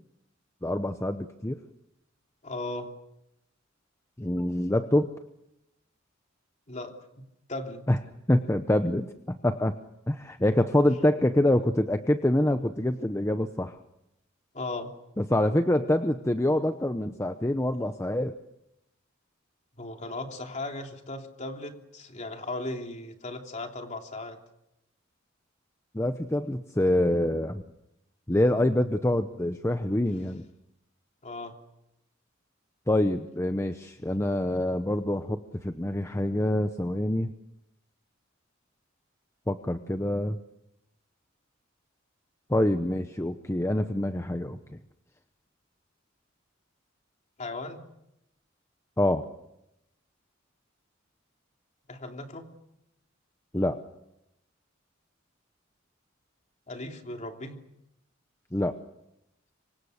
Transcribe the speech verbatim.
ده اربع ساعات بالكتير. اه. مم، لابتوب. لا. تابلت. تابلت. هي كانت فاضل تكه كده، لو كنت اتاكدت منها كنت جبت الاجابه الصح. اه. بس على فكره التابلت بيقعد اكتر من ساعتين واربع ساعات. هو كان اقصى حاجة شفتها في التابلت يعني حوالي ثلاث ساعات اربع ساعات. لا، في تابلتس آه، اللي هي الايباد بتقعد شويه حلوين يعني. اه. طيب آه، ماشي، انا برضو احط في دماغي حاجه، ثواني فكر كده. طيب ماشي اوكي، انا في دماغي حاجه، اوكي. حيوان. اه. احنا بناكله. لا. أليف بنربيه. لا.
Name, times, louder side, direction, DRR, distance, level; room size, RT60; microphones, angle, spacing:
voice 1, 0.6-1.6 4.2-5.1 7.9-8.0 8.3-9.8 10.1-13.7 15.2-18.3 25.9-27.6 28.3-30.5 32.9-37.3 39.5-40.4 42.5-44.8 49.0-49.3 53.5-53.8 58.5-58.8, left 1 dB, 15° left, 8 dB, 0.8 m, -26 dB
voice 2, 2.4-2.9 6.7-7.8 14.5-14.9 19.8-24.4 31.2-31.6 47.4-47.8 51.9-52.4 56.7-57.6, left 2 dB, 35° left, 3 dB, 3.2 m, -37 dB
26.0 x 25.0 x 6.6 m, 0.85 s
head